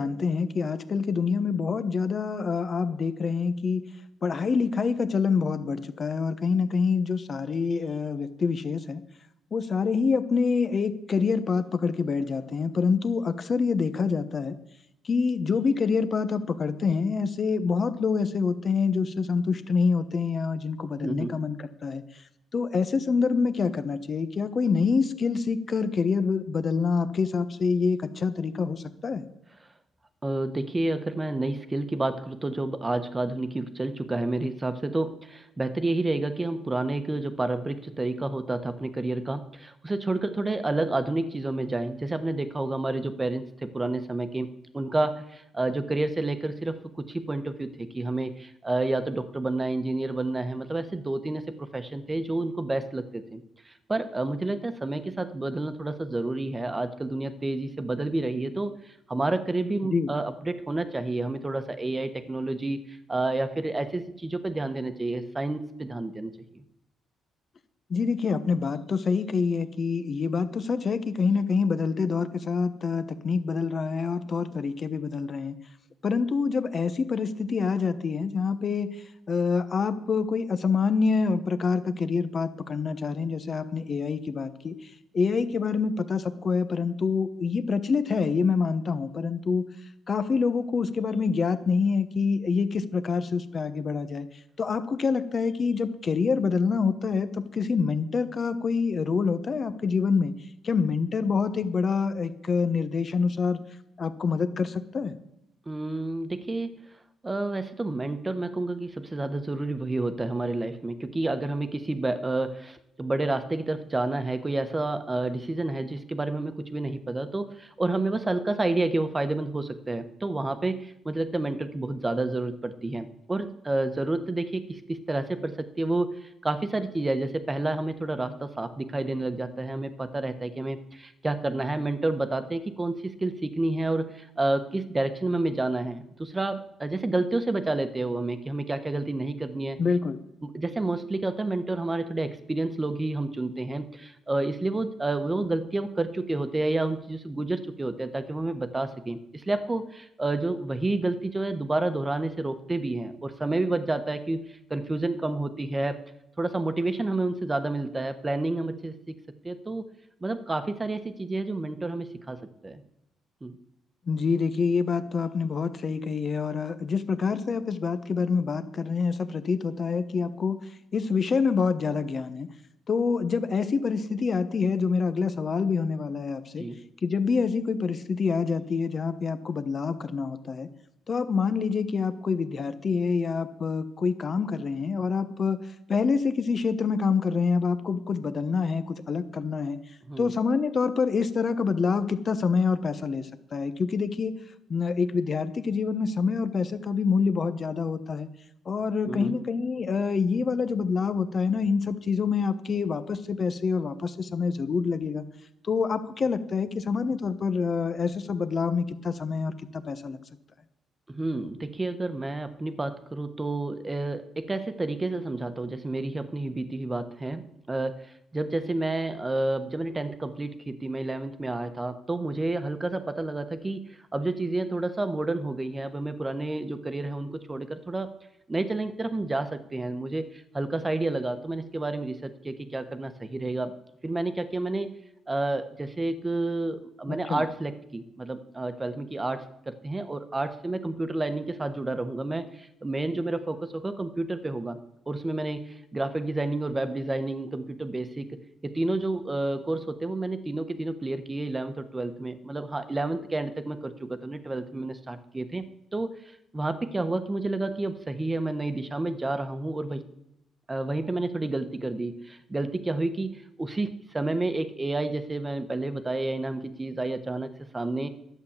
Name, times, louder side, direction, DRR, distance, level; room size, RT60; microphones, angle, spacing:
voice 1, 0.0-3.8 4.2-9.0 9.5-14.6 15.0-22.0 22.5-29.3 59.9-60.1 67.9-75.6 76.0-79.0 79.3-84.8 85.1-89.7 90.1-94.3 94.6-100.3 100.6-103.6 104.0-105.2 139.8-140.2 164.1-170.6 170.9-172.5 172.9-176.7 177.0-180.7 181.1-185.6 185.9-189.8 190.2-194.4 194.7-198.3 198.7-205.2 205.7-210.2 237.1-237.5, left 5 dB, 45° left, 12 dB, 1.0 m, -26 dB
voice 2, 21.0-21.3 30.2-66.6 105.7-106.7 107.2-139.8 140.4-156.0 156.4-159.2 159.4-159.9 160.2-162.8 163.4-163.6 176.6-176.8 190.1-190.3 199.1-199.4 211.1-218.0 218.3-228.1 228.5-230.3 230.5-233.7 234.0-234.9 235.3-244.8 245.1-255.7 255.9-256.1 256.5-260.0 260.7-268.1, right 2 dB, 20° right, 10 dB, 1.1 m, -30 dB
11.5 x 8.1 x 7.3 m, 0.81 s
cardioid pair, 90°, 0 cm